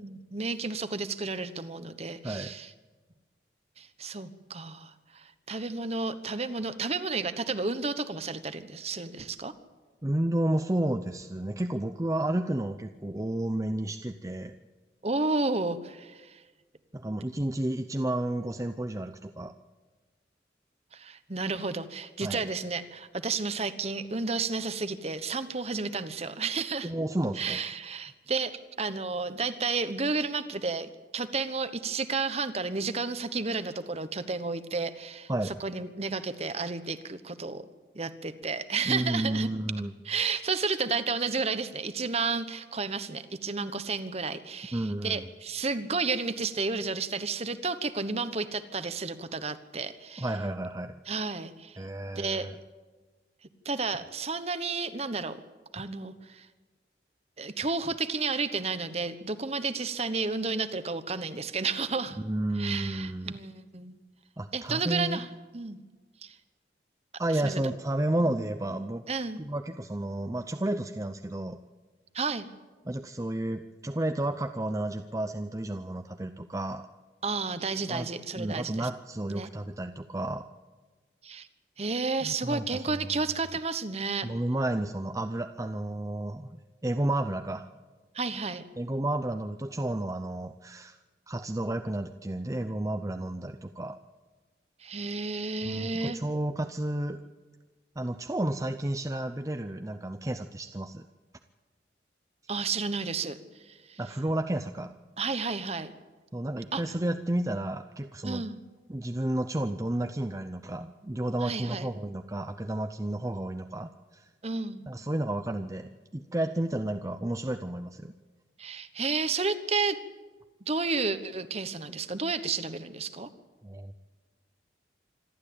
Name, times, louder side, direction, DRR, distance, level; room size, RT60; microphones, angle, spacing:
voice 1, 0.0-2.7 3.8-9.5 15.0-16.4 20.9-26.9 27.4-37.6 37.9-39.5 40.0-50.2 51.1-51.8 52.1-52.5 53.6-55.4 55.7-56.5 57.4-62.2 62.6-64.0 64.5-65.3 65.5-65.8 66.2-66.3 67.3-67.6 69.1-69.4 72.1-72.5 77.2-78.9 79.3-79.5 81.2-81.5 81.8-84.3 88.1-88.6 94.8-96.2 102.5-103.4 103.7-104.0 105.2-105.9 106.7-106.8 108.2-108.6 111.4-111.9 114.4-114.8 118.6-120.0 120.7-123.3, right 4 dB, 35° right, 12 dB, 1.1 m, -32 dB
voice 2, 2.2-2.6 10.0-14.6 16.9-19.5 22.2-22.4 26.8-27.6 35.3-35.6 38.8-39.9 44.7-45.2 50.2-51.0 51.8-52.6 55.8-55.9 62.2-63.3 64.4-65.3 67.2-69.1 69.4-71.6 72.8-76.8 77.9-78.1 78.3-80.4 82.2-83.1 84.2-87.6 88.8-91.0 91.3-94.0 95.6-97.2 98.0-101.1 104.0-104.9 106.3-108.4 108.9-114.3 114.9-118.1 123.6-123.9, right 1 dB, 20° right, 7 dB, 0.6 m, -31 dB
26.5 x 12.5 x 8.7 m, 1.3 s
head